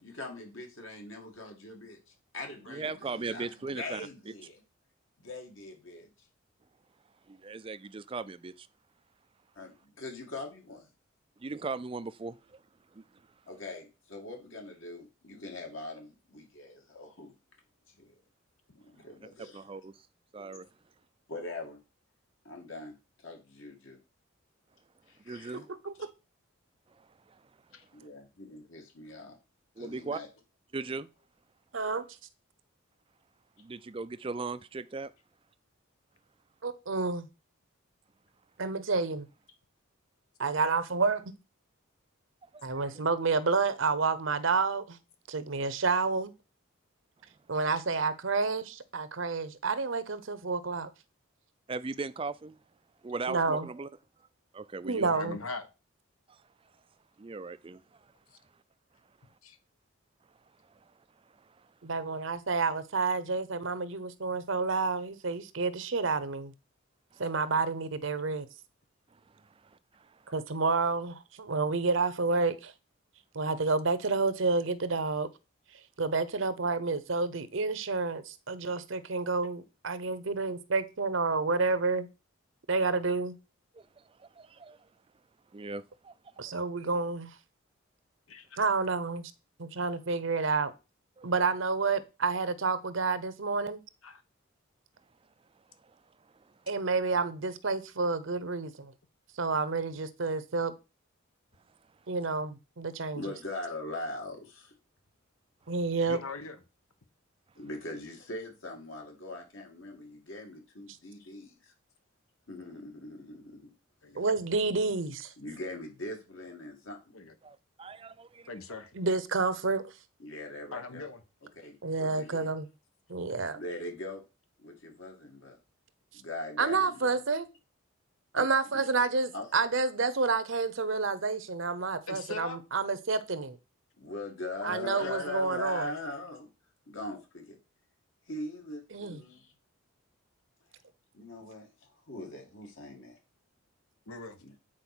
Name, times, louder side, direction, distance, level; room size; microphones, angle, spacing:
voice 1, 0.0-2.0 2.3-4.6 5.2-6.1 9.6-10.9 13.5-17.3 18.0-18.1 18.7-19.6 21.3-21.8 22.4-22.9 23.2-24.0 25.1-25.6 27.9-29.4 29.8-30.3 42.9-43.0 103.1-104.7 107.6-111.7 112.5-113.7 115.4-117.1 120.2-121.0 121.6-122.5 123.5-124.2 124.6-125.6 126.1-127.2 128.3-128.4 128.7-128.9 129.3-129.5 134.0-136.5 136.9-137.6 138.3-139.5 141.1-143.2 144.4-144.5, left 2 dB, 65° left, 2.3 m, -41 dB
voice 2, 2.7-4.0 7.3-8.7 11.4-12.6 12.9-13.2 19.5-19.9 20.3-20.7 25.3-25.7 27.0-27.4 29.8-30.2 30.7-31.1 33.6-35.1 42.5-42.8 51.7-52.6 53.0-53.9 54.5-55.1 56.3-56.4 57.2-58.0 61.4-61.7 69.1-70.2 83.7-84.8 85.5-86.1 91.2-91.3 117.4-118.5, right 4 dB, 25° right, 0.4 m, -39 dB
voice 3, 25.5-26.1 31.7-32.0 36.6-37.3 38.6-39.3 40.4-41.3 42.6-45.0 45.3-46.3 47.5-50.9 53.3-53.7 54.8-55.4 61.8-66.5 67.2-68.5 70.3-72.7 73.3-75.3 76.0-82.1 82.7-83.4 86.4-87.3 88.6-89.3 89.6-90.7 91.2-93.8 96.7-98.9 99.4-100.7 102.1-103.2 105.7-106.2 114.1-115.3 119.0-119.9 121.8-122.7 123.1-123.6 126.6-127.5 128.3-133.6 134.6-135.9 138.9-139.2, right 4 dB, 65° right, 0.8 m, -29 dB
voice 4, 55.1-55.7 58.3-58.4 59.4-59.6 88.3-88.6 94.0-94.2 106.0-106.6 114.0-114.3 117.1-117.4 118.5-119.0 120.7-121.2 132.1-132.6 134.6-135.9 144.1-144.4, left 3 dB, 85° left, 1.2 m, -41 dB
8.8 x 4.6 x 6.1 m
head